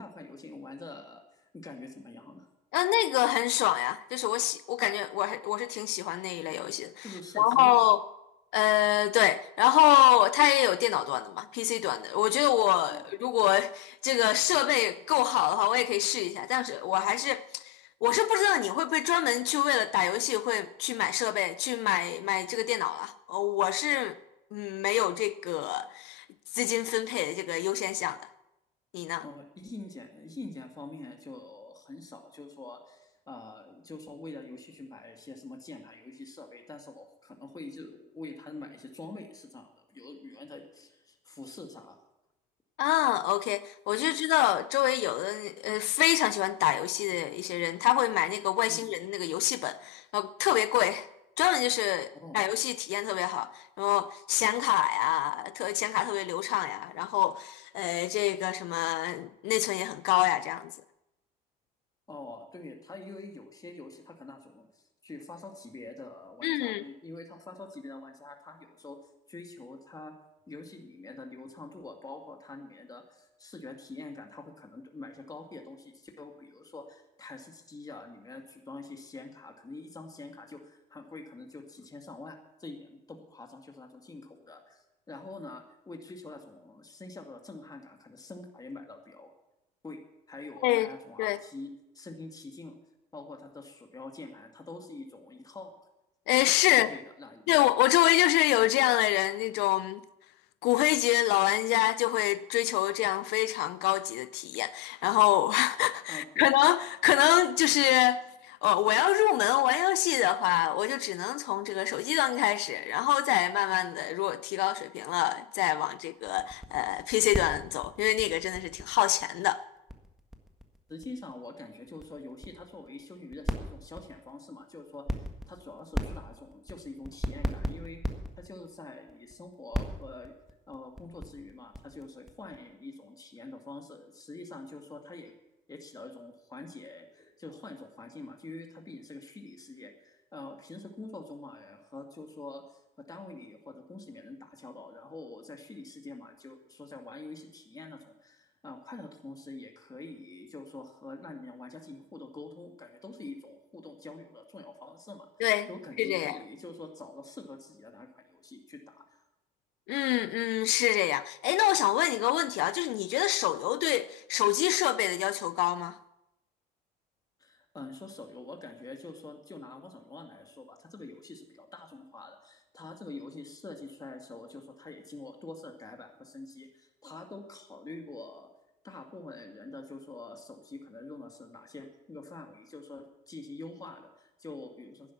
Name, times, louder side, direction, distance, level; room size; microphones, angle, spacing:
voice 1, 0.0-2.5 7.0-7.8 12.9-13.0 29.2-42.0 44.0-44.2 48.7-48.9 52.2-52.4 62.1-70.1 70.5-89.3 89.8-90.0 90.3-92.7 93.1-95.7 96.7-97.6 106.1-106.4 120.9-128.0 128.4-130.3 130.7-135.3 135.7-159.2 167.4-178.5 178.8-185.1, left 3 dB, 20° left, 2.1 m, -46 dB
voice 2, 2.7-7.1 7.4-8.0 8.5-24.2 24.5-26.2 26.5-28.2 28.9-29.2 42.8-51.1 51.4-60.7 66.4-66.8 90.6-90.9 91.2-91.4 96.3-96.9 97.5-100.0 100.6-119.6 155.4-155.7 156.0-156.4 159.9-166.0, left 17 dB, 90° left, 0.4 m, -26 dB
sound 1, 116.3-119.2 119.5-119.6 119.8-121.1 121.3-121.4 121.7-122.0 122.4-122.5 122.7-123.0 123.3-124.1 124.9-125.6 125.9-128.7 129.1-129.3 129.7-132.6, equal, ahead, 1.7 m, -34 dB
11.5 x 10.0 x 8.4 m
cardioid pair, 110°, 17 cm